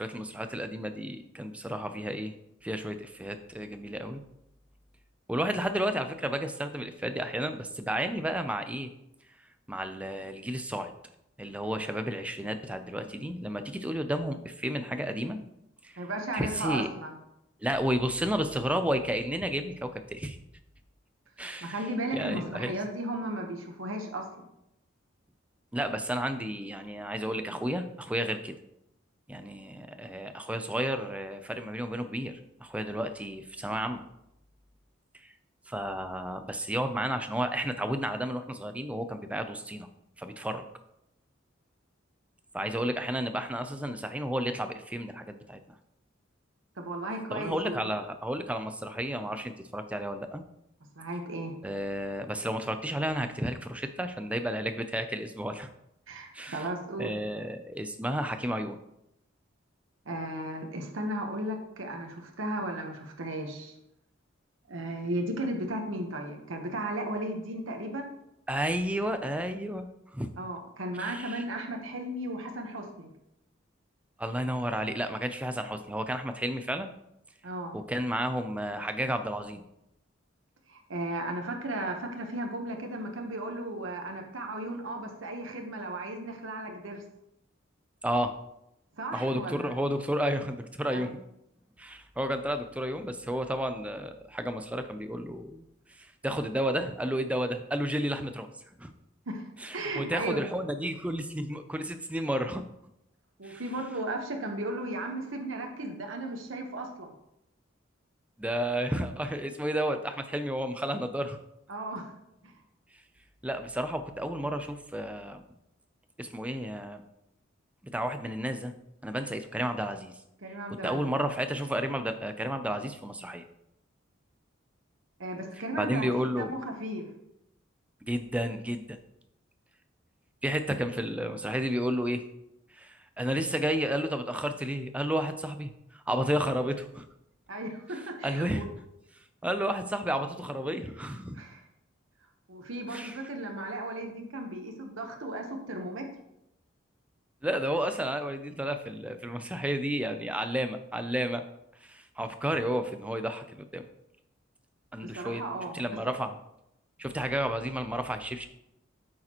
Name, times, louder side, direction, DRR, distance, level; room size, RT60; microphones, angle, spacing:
voice 1, 0.0-2.3 2.6-4.2 5.3-8.9 9.7-10.9 11.4-15.4 15.8-16.0 16.3-16.9 17.6-20.4 21.4-21.8 22.1-22.7 25.7-28.5 29.3-34.0 35.2-35.3 35.7-39.9 40.2-40.6 42.5-45.6 47.3-50.4 51.6-55.7 56.3-56.6 57.0-58.8 68.5-70.3 71.0-71.4 74.2-76.9 77.7-79.6 88.0-88.3 89.1-91.1 91.8-98.5 98.8-98.9 99.6-102.6 103.4-103.6 108.4-111.4 113.4-115.4 116.2-117.0 117.9-118.7 119.0-120.1 120.8-123.4 125.8-126.5 128.1-129.0 130.4-132.2 132.7-137.1 138.2-138.7 139.4-141.4 142.9-143.2 147.4-151.4 151.8-153.9 154.9-155.4 155.7-156.3 157.0-158.5, equal, 5° right, 8 dB, 0.4 m, -32 dB
voice 2, 16.0-17.2 21.6-24.5 46.8-47.8 51.0-51.5 56.1-57.1 60.1-63.7 64.7-68.1 70.4-73.1 77.4-77.8 80.7-87.0 89.0-89.7 90.9-91.2 99.3-99.4 99.7-100.4 103.4-107.1 111.7-112.0 112.4-112.5 120.4-121.1 125.2-127.1 137.5-138.6 141.3-141.6 142.5-146.1 155.0-155.8, right 1 dB, 80° right, 3 dB, 1.0 m, -35 dB
8.4 x 6.5 x 2.9 m, 0.83 s
head